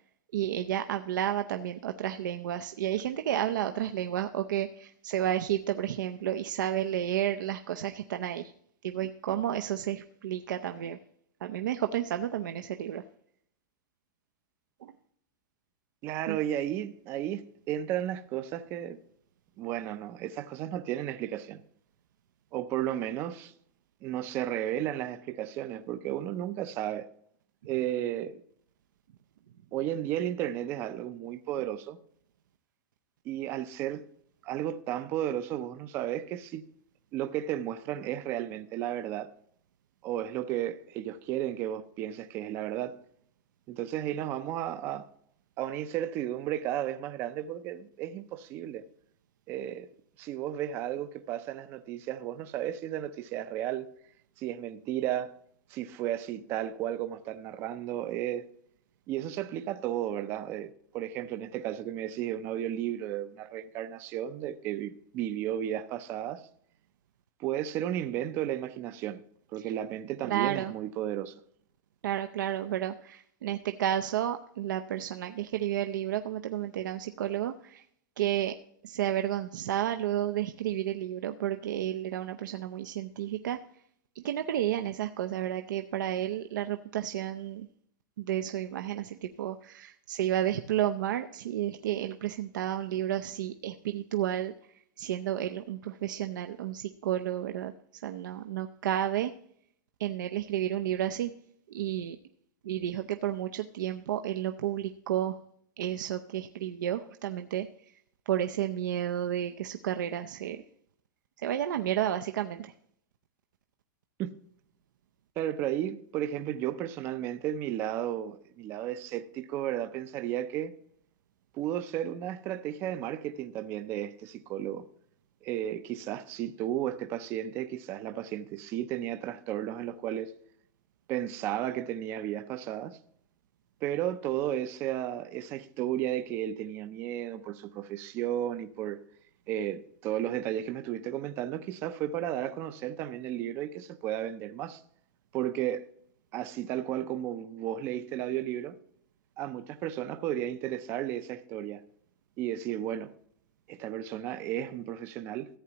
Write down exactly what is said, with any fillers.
y ella hablaba también otras lenguas. Y hay gente que habla otras lenguas o que se va a Egipto, por ejemplo, y sabe leer las cosas que están ahí. Tipo, ¿y cómo eso se explica también? A mí me dejó pensando también ese libro. Claro, y ahí, ahí entran las cosas que, bueno, no, esas cosas no tienen explicación. O por lo menos no se revelan las explicaciones, porque uno nunca sabe. Eh, hoy en día el Internet es algo muy poderoso y al ser algo tan poderoso vos no sabes que si lo que te muestran es realmente la verdad o es lo que ellos quieren que vos pienses que es la verdad. Entonces ahí nos vamos a, a, a una incertidumbre cada vez más grande porque es imposible. Eh, si vos ves algo que pasa en las noticias, vos no sabés si esa noticia es real, si es mentira, si fue así tal cual como están narrando. Eh, y eso se aplica a todo, ¿verdad? Eh, por ejemplo, en este caso que me decís de un audiolibro, de una reencarnación, de que vi- vivió vidas pasadas, puede ser un invento de la imaginación, porque la mente también es Claro, muy poderosa. claro, claro, pero en este caso, la persona que escribió el libro, como te comenté, era un psicólogo que se avergonzaba luego de escribir el libro porque él era una persona muy científica y que no creía en esas cosas, ¿verdad? Que para él la reputación de su imagen así tipo se iba a desplomar si es que él presentaba un libro así espiritual, siendo él un profesional, un psicólogo, ¿verdad? O sea, no, no cabe en él escribir un libro así. Y, y dijo que por mucho tiempo él no publicó eso que escribió justamente por ese miedo de que su carrera se, se vaya a la mierda, básicamente. Claro, pero ahí, por ejemplo, yo personalmente, mi lado, mi lado escéptico, ¿verdad? Pensaría que pudo ser una estrategia de marketing también de este psicólogo. Eh, quizás sí tuvo este paciente, quizás la paciente sí tenía trastornos en los cuales pensaba que tenía vidas pasadas, pero toda esa, esa historia de que él tenía miedo por su profesión y por eh, todos los detalles que me estuviste comentando, quizás fue para dar a conocer también el libro y que se pueda vender más. Porque así tal cual como vos leíste el audiolibro, a muchas personas podría interesarle esa historia y decir, bueno, esta persona es un profesional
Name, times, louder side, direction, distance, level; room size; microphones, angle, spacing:
voice 1, 0.3-8.5 8.8-11.0 11.4-13.0 14.8-14.9 16.3-16.4 69.6-69.7 70.3-70.7 72.0-77.8 78.2-78.5 78.8-83.6 84.1-87.7 88.2-99.3 100.0-101.3 101.7-102.2 102.6-105.4 105.8-107.7 108.3-110.6 111.4-112.7, right 11 dB, 80° right, 0.6 m, -31 dB
voice 2, 16.0-19.0 19.6-21.6 22.5-23.5 24.0-27.1 27.7-28.4 29.7-32.0 33.3-34.0 34.4-36.6 37.1-39.3 40.0-43.0 43.7-45.1 45.6-48.8 49.5-49.9 50.2-53.9 54.4-55.3 55.7-58.4 59.1-66.4 67.4-69.2 69.5-71.3 114.2-114.3 115.4-120.7 121.5-124.8 125.4-130.3 131.1-133.0 133.8-139.0 139.5-144.8 145.3-145.8 146.3-148.7 149.4-151.8 152.4-153.1 153.7-155.5, right 12 dB, 25° right, 0.4 m, -33 dB
14.5 x 8.4 x 2.9 m
supercardioid pair, 170°, 10 cm